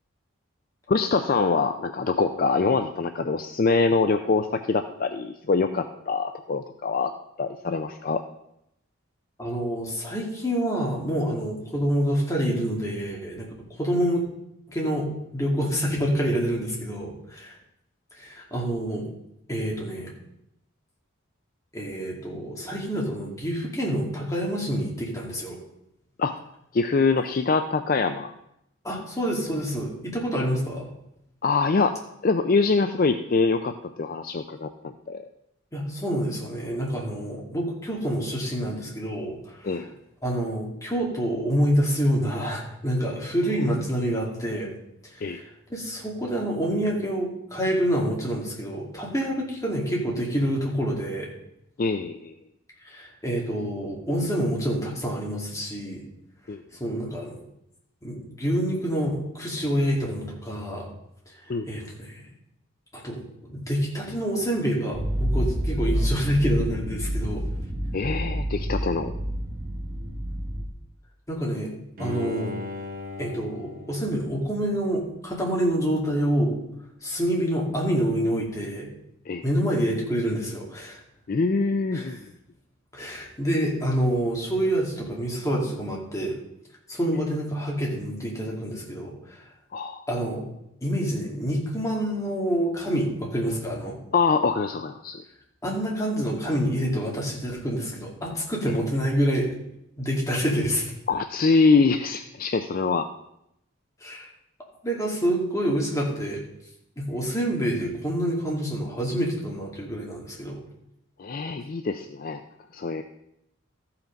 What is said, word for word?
藤田さんは、なんかどこか、今まで行った中でおすすめの旅行先だったり、すごい良かったところとかはあったりされますか？あの、最近はもうあの子供がふたりいるので、なんか子供向けの旅行先ばっかりやれるんですけど、あの、えっとね、えっと、最近だとあの岐阜県の高山市に行ってきたんですよ。あ、岐阜の飛騨高山。あ、そうです、そうです。行ったことありますか？ああ、いや、でも友人がすごい行って良かったっていう話を伺ったので。いや、そうなんですよね。なんかあの、僕、京都の出身なんですけど、ええ。あの、京都を思い出すような、なんか古い街並みがあって、ええ。で、そこであの、お土産を買えるのはもちろんですけど、食べ歩きがね、結構できるところで、ええ。えっと、温泉ももちろんたくさんありますし、ええ。そのなんか、牛肉の串を焼いたものとか、うん。えっとね、あと、出来たてのおせんべいが僕結構印象的なんですけど、ええ、出来たての。なんかね、あの、えっと、おせんべいのお米の塊の状態を炭火の網の上に置いて、ええ。目の前で焼いてくれるんですよ。うーん。で、あの、醤油味とか味噌味とかもあって、その場でなんかはけて塗っていただくんですけど、あの、イメージで肉まんの紙、わかりますか？あの、ああ、わかります、わかります。あんな感じの紙に入れて渡していただくんですけど、熱くて持てないぐらい出来たてです。暑いです。確かにそれは。あれがすっごい美味しかって、おせんべいでこんなに感動したの初めてだなというぐらいなんですけど、ええ、いいですね。なんかそういう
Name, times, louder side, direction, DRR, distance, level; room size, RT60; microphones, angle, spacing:
voice 1, 0.9-7.1 7.4-8.2 26.2-26.3 26.7-28.3 31.4-31.9 32.2-35.3 39.6-39.9 45.2-45.4 51.8-52.3 56.5-56.6 61.5-61.7 67.9-69.1 79.3-79.4 81.3-82.2 89.7-90.0 94.1-95.2 101.1-103.1 111.2-112.4 112.7-113.0, left 4 dB, 45° left, 8 dB, 0.4 m, -24 dB
voice 2, 9.4-14.2 14.7-15.1 15.3-17.6 18.1-19.1 19.5-20.1 21.7-25.6 28.8-30.9 35.7-39.9 40.2-44.7 45.0-51.3 52.8-56.0 56.7-57.4 58.0-60.9 61.3-62.2 62.9-67.4 71.3-71.7 72.0-72.6 73.2-76.6 77.0-78.9 79.4-81.0 81.9-82.2 82.9-86.4 86.9-89.5 90.1-90.4 90.8-94.0 95.6-99.5 100.0-100.9 104.0-104.3 104.8-106.4 107.0-110.6, equal, 15° left, -3 dB, 2.3 m, -27 dB
sound 1, 64.9-70.7, equal, 10° right, 1.8 m, -28 dB
Bowed string instrument, 72.0-75.1 75.5-75.6, left 3 dB, 45° right, 1.9 m, -37 dB
13.5 x 5.8 x 5.2 m, 0.80 s
head